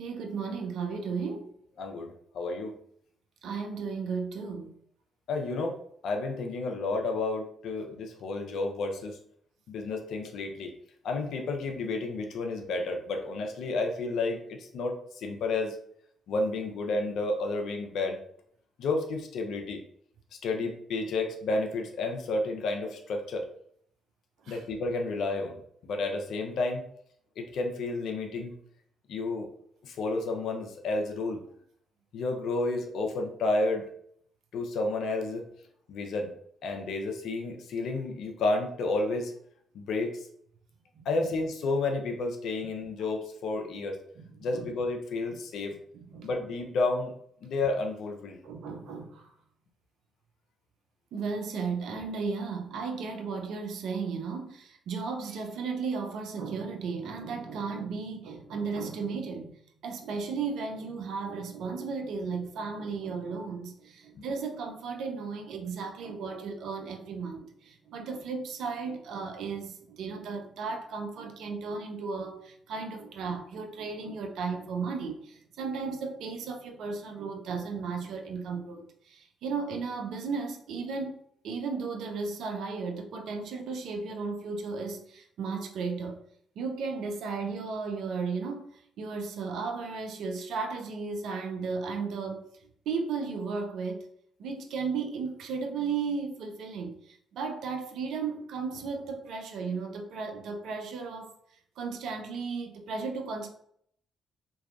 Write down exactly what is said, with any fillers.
Hey, good morning. How are you doing? I'm good. How are you? I am doing good too. Uh, you know, I've been thinking a lot about uh, this whole job versus business things lately. I mean, people keep debating which one is better, but honestly, I feel like it's not simple as one being good and the other being bad. Jobs give stability, steady paychecks, benefits, and certain kind of structure that people can rely on. But at the same time, it can feel limiting. You follow someone else's rule. Your grow is often tied to someone else's vision, and there's a ceiling ceiling you can't always break. I have seen so many people staying in jobs for years just because it feels safe, but deep down they are unfulfilled. Well said. And uh, yeah, I get what you're saying, you know. Jobs definitely offer security, and that can't be underestimated, especially when you have responsibilities like family or loans. There's a comfort in knowing exactly what you'll earn every month. But the flip side uh, is, you know, that that comfort can turn into a kind of trap. You're trading your time for money. Sometimes the pace of your personal growth doesn't match your income growth. You know, in a business, even even though the risks are higher, the potential to shape your own future is much greater. You can decide your your you know your s- hours, your strategies, and the and the people you work with, which can be incredibly fulfilling. But that freedom comes with the pressure. You know, the pre- the pressure of constantly the pressure to constantly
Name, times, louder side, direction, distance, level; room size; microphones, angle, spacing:
voice 1, 0.0-1.5 3.4-4.7 24.4-24.6 41.0-41.3 44.2-44.7 45.9-46.3 48.4-49.3 51.1-59.6 59.8-86.2 86.6-88.7 89.0-92.5 92.9-94.1 94.4-101.3 101.8-103.5, right 5 dB, 70° right, 0.4 m, -35 dB
voice 2, 1.8-2.7 5.3-5.8 6.0-9.2 9.7-10.7 11.0-15.8 16.3-18.2 18.8-19.8 20.4-23.5 24.5-26.9 27.4-28.5 29.1-29.5 29.8-31.4 32.1-33.8 34.5-35.5 35.9-36.3 36.6-39.3 39.7-40.2 41.1-44.0 44.4-45.8 46.2-47.1 47.4-48.4 64.1-64.3, left 3 dB, 65° left, 0.4 m, -31 dB
2.6 x 2.2 x 2.3 m
hypercardioid pair, 45°, 0 cm